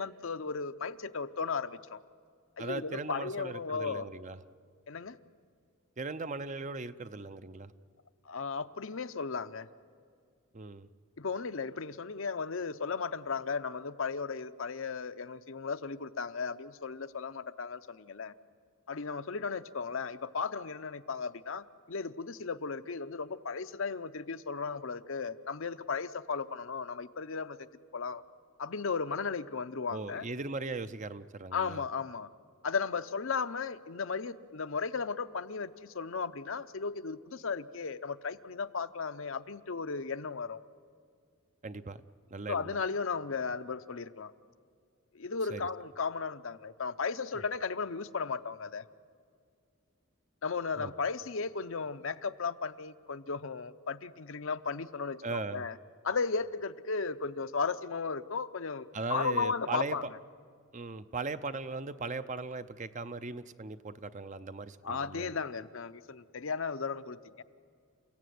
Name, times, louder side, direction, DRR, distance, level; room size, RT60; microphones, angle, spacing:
voice 1, 0.0-2.0 2.6-4.1 4.9-5.2 8.2-9.7 11.2-18.3 18.9-27.7 27.9-28.2 28.6-30.3 31.5-32.3 32.6-40.6 42.5-44.3 45.1-48.8 50.4-55.8 56.0-60.0 64.8-67.4, left 5 dB, 65° left, 11 dB, 0.7 m, -35 dB
voice 2, 2.6-4.4 6.0-7.7 10.5-10.9 29.9-31.8 41.6-42.0 42.3-42.8 45.5-45.7 50.7-50.9 55.2-55.6 58.9-60.0 60.7-65.3, right 3 dB, 35° right, 12 dB, 0.6 m, -38 dB
29.0 x 15.5 x 9.4 m, 2.1 s
head